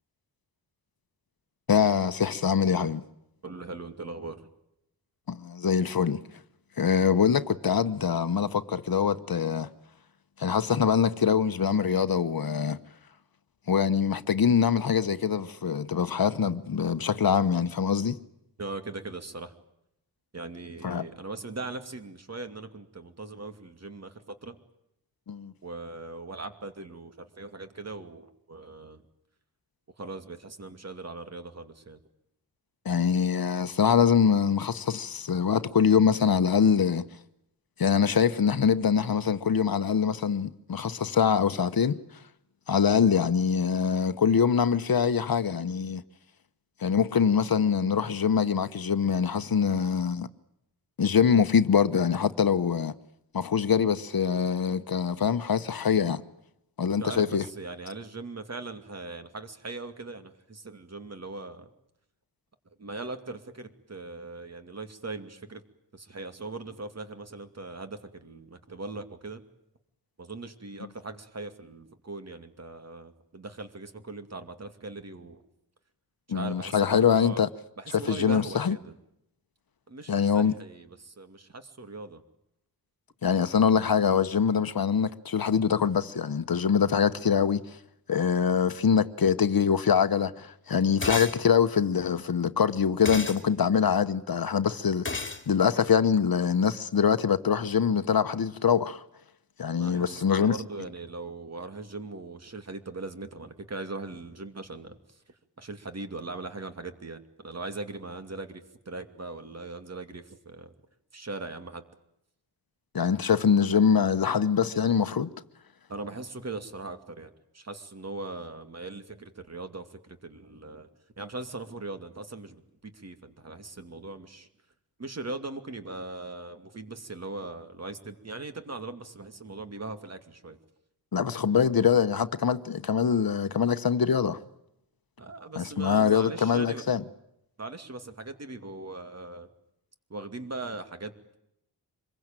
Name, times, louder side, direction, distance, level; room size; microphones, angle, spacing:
voice 1, 1.7-3.0 5.3-6.2 6.8-9.7 10.4-12.8 13.7-18.2 20.8-21.1 25.3-25.5 32.8-37.1 37.8-42.0 42.7-46.0 46.8-50.3 51.0-52.9 53.3-56.2 56.8-57.4 76.3-77.5 77.9-78.8 80.1-80.5 83.2-87.6 88.1-95.2 95.5-99.0 99.6-100.6 112.9-115.3 131.1-134.4 135.6-137.0, left 7 dB, 55° left, 1.1 m, -24 dB
voice 2, 3.4-4.5 18.6-19.5 20.3-24.6 25.6-29.0 30.0-32.0 57.0-61.7 62.8-65.6 65.9-69.4 70.2-75.4 76.3-77.4 77.8-78.9 79.9-82.2 99.8-104.9 105.6-110.7 111.1-111.8 115.9-120.9 121.2-124.5 125.0-130.6 135.2-136.8 137.6-139.5 140.1-141.4, right 3 dB, 40° right, 2.6 m, -40 dB
sound 1, 91.0-91.4 93.0-93.4 95.0-95.4, left 3 dB, 30° left, 2.5 m, -31 dB
26.0 x 22.5 x 9.0 m
wide cardioid pair, 120°, 41 cm